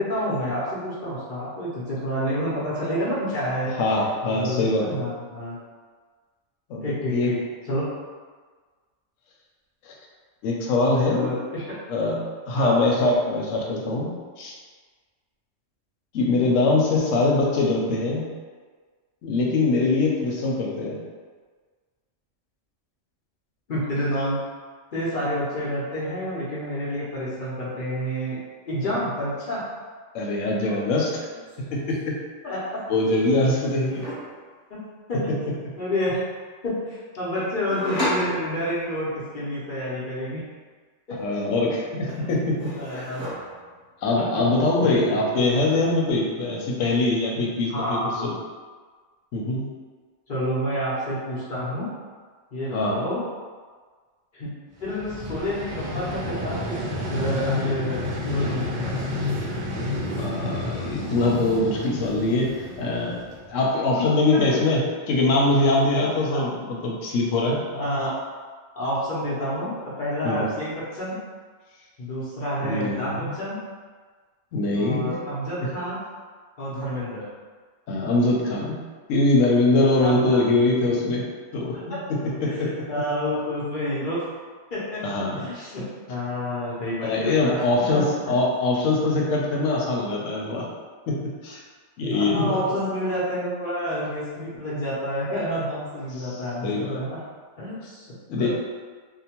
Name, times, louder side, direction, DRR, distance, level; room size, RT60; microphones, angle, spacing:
voice 1, 0.0-3.8 4.3-5.6 6.8-7.4 7.7-7.9 11.1-11.7 12.5-13.1 23.7-24.4 24.9-28.4 28.7-29.7 32.4-32.8 33.9-34.1 35.1-35.4 35.8-36.2 36.6-40.4 41.1-41.3 42.0-42.3 42.8-43.3 44.2-44.4 45.3-45.5 47.7-48.1 50.3-51.9 52.5-53.2 54.3-54.5 54.8-56.8 57.1-59.1 64.3-64.6 65.9-66.0 67.7-68.1 68.7-71.2 72.0-73.6 74.7-76.0 76.6-77.3 80.0-80.4 81.7-82.0 82.4-84.2 84.7-85.0 85.4-87.7 87.9-88.1 92.1-97.2 97.6-98.1 98.4-98.5, equal, 50° left, -8 dB, 0.8 m, -29 dB
voice 2, 3.8-5.0 6.7-6.8 7.1-7.3 9.9-10.0 10.4-11.4 11.9-12.2 12.5-14.1 14.4-14.5 16.1-18.3 19.2-21.0 28.8-28.9 30.1-31.2 31.7-32.1 32.9-34.1 41.2-42.6 42.9-43.1 44.0-48.3 49.3-49.7 52.7-53.0 60.2-63.2 63.5-64.8 65.1-67.6 70.2-70.5 72.6-73.3 74.5-75.1 77.9-78.8 79.1-81.3 81.5-82.0 82.4-82.7 85.0-85.4 87.0-90.7 91.1-91.6 92.0-92.6 96.2-96.3 96.6-97.0 98.3-98.5, left 2 dB, 85° left, -1 dB, 0.9 m, -23 dB
sound 1, 30.6-31.0 31.2-32.0 33.0-34.4 37.4-39.0 41.2-41.8 42.1-43.8, left 1 dB, 5° left, 1.1 m, -34 dB
Vehicle, 54.8-63.7, left 2 dB, 55° right, 0.5 m, -30 dB
2.7 x 2.1 x 2.8 m, 1.5 s
omnidirectional pair, 1.3 m